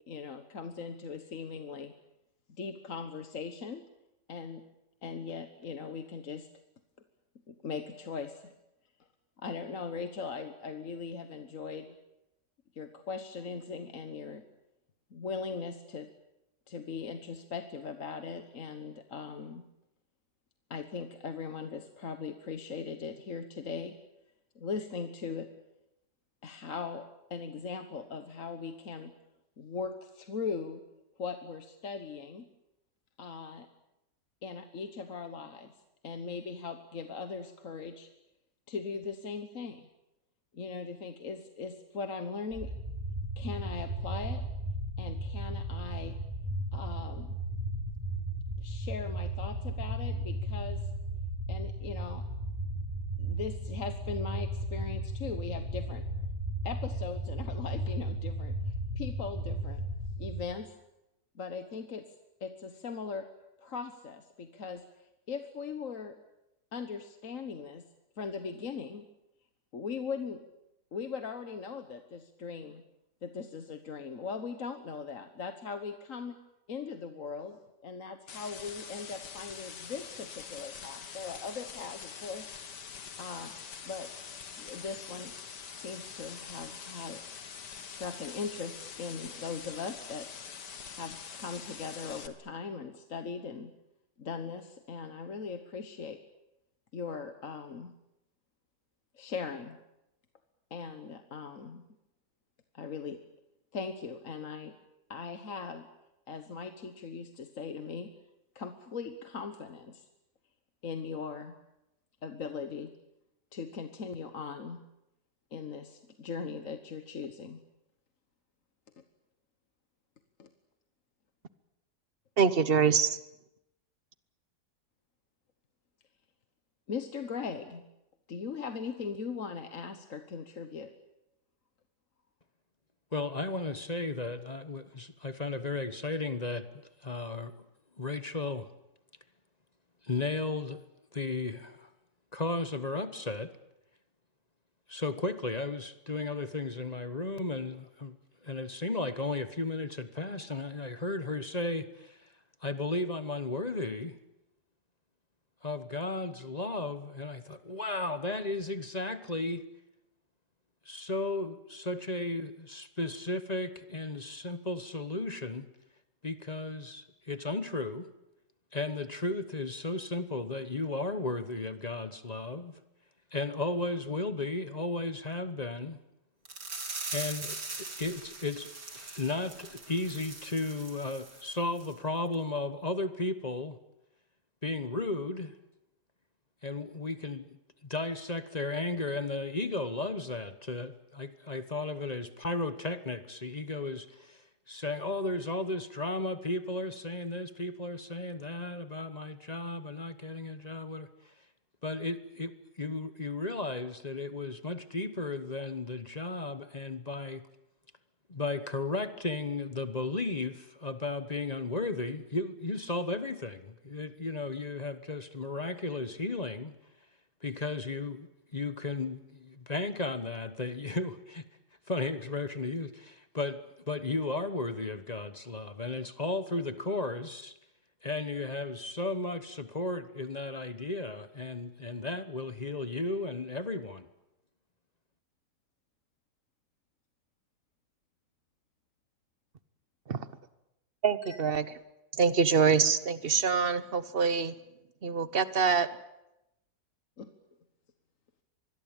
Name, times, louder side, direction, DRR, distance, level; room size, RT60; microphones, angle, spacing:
voice 1, 0.1-1.9 2.5-3.8 4.3-4.6 5.0-6.5 7.5-8.5 9.4-12.0 12.7-14.4 15.1-16.1 16.7-19.6 20.7-23.9 24.5-25.5 26.4-27.0 27.3-29.1 29.6-30.8 31.2-32.5 33.2-33.7 34.4-35.8 36.0-38.1 38.7-39.8 40.5-42.7 43.4-44.4 45.0-46.1 46.7-47.4 48.6-50.9 51.5-52.2 53.2-56.0 56.6-59.8 60.2-60.7 61.3-62.1 62.4-63.3 63.6-66.1 66.7-67.8 68.2-69.1 69.7-70.4 70.9-72.8 73.2-76.4 76.7-82.5 83.2-83.5 83.8-84.1 84.6-85.3 85.7-87.2 87.8-90.3 90.9-93.7 94.2-96.2 96.9-97.9 99.1-99.8 100.7-101.8 102.7-103.2 103.7-104.7 105.1-105.9 106.3-108.1 108.5-110.1 110.8-111.5 112.2-112.9 113.5-114.8 115.5-117.6 119.0-119.1 120.4-120.5 126.9-127.8 128.3-130.9 247.2-247.3, left 5 dB, 55° left, 8 dB, 1.6 m, -39 dB
sound 1, 42.5-60.4, right 1 dB, 15° right, 6.4 m, -35 dB
sound 2, 78.3-92.3, left 6 dB, 90° left, 2.2 m, -45 dB
voice 2, 122.4-123.2 240.1-240.3 241.0-241.7 242.1-244.5 245.0-245.9, right 6 dB, 40° right, 15 dB, 1.1 m, -25 dB
voice 3, 133.1-136.7 137.0-137.6 138.0-138.7 140.0-140.8 141.1-141.9 142.3-143.5 144.9-148.2 148.4-152.3 152.6-154.2 155.6-159.7 160.8-165.7 166.2-168.1 168.7-172.8 173.3-176.0 177.1-183.8 184.6-185.5 186.6-187.6 187.9-201.1 201.8-207.5 208.3-216.7 217.4-221.4 221.9-227.5 228.0-234.1, left 2 dB, 30° left, 12 dB, 1.0 m, -34 dB
sound 3, 176.5-181.5 181.8-181.9 182.3-182.4, right 3 dB, 80° right, 4.3 m, -41 dB
25.0 x 21.5 x 8.9 m, 0.90 s
omnidirectional pair, 1.8 m